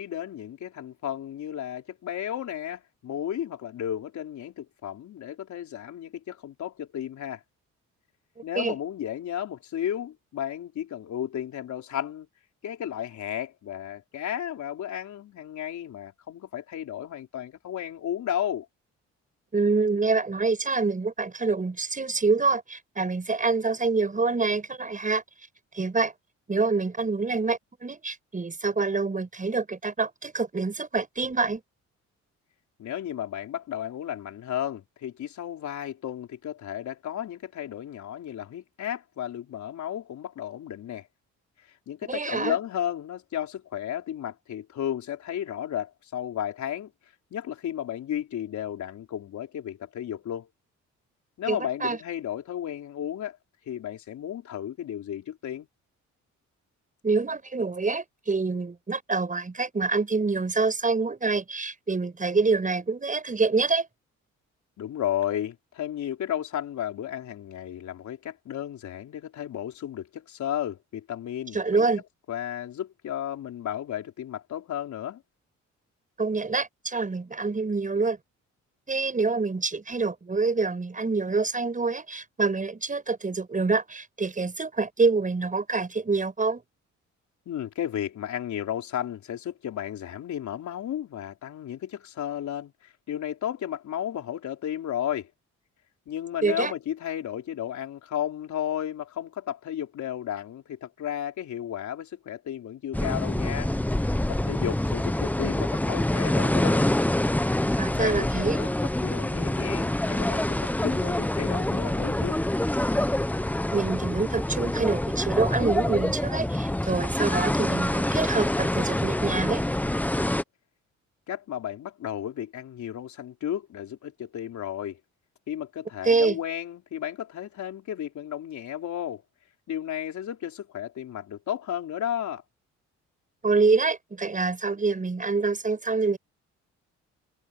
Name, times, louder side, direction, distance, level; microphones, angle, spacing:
voice 1, 0.0-7.4 8.4-12.3 12.6-18.7 32.8-41.1 41.9-46.9 47.3-50.5 51.4-53.4 53.7-55.7 64.8-71.9 72.3-75.2 87.5-95.3 96.1-103.7 104.3-106.9 107.9-112.4 121.3-125.0 125.5-129.2 129.7-132.4, left 10 dB, 70° left, 4.5 m, -33 dB
voice 2, 19.5-25.2 25.7-26.1 26.5-31.6 42.1-42.6 51.5-52.0 57.0-63.9 71.5-72.0 76.2-78.2 78.9-86.6 96.4-96.7 107.8-108.6 113.7-119.6 126.0-126.4 133.4-136.2, right 4 dB, 25° right, 6.6 m, -26 dB
sound 1, 102.9-120.4, left 1 dB, 5° left, 1.0 m, -26 dB
cardioid pair, 90°, 30 cm